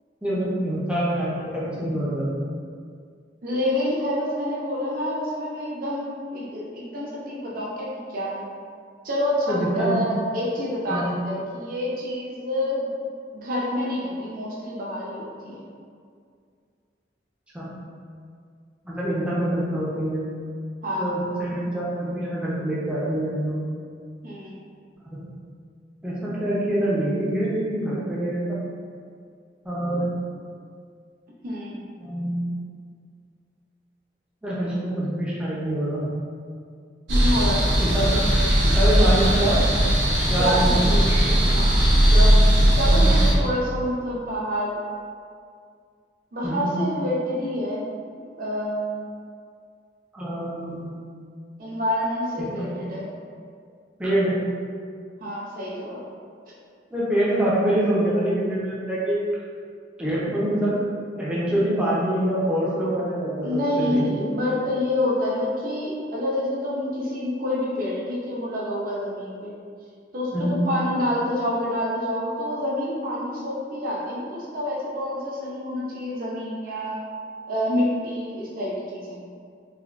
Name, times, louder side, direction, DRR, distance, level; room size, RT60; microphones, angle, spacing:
voice 1, 0.2-2.4 9.5-10.0 10.9-11.1 17.5-17.7 18.8-20.3 20.9-23.6 25.0-25.3 26.0-28.6 29.6-30.1 32.0-32.5 34.4-36.1 37.6-38.2 38.6-39.6 40.3-40.9 42.9-43.2 46.4-46.7 50.1-51.0 52.4-52.7 54.0-54.3 56.9-59.2 60.0-60.8 61.2-64.0 70.3-70.6, right 1 dB, 5° right, -8 dB, 0.5 m, -25 dB
voice 2, 3.4-8.4 9.0-12.9 13.3-15.6 20.8-21.1 24.2-24.6 31.4-31.8 37.1-37.6 40.4-44.8 46.3-47.8 48.2-49.0 51.6-53.1 55.2-56.0 63.4-69.5 70.1-77.0 77.5-79.2, left 1 dB, 50° right, -5 dB, 0.6 m, -27 dB
sound 1, 37.1-43.3, equal, 90° right, 0.8 m, -18 dB
3.3 x 2.2 x 2.4 m, 2.2 s
head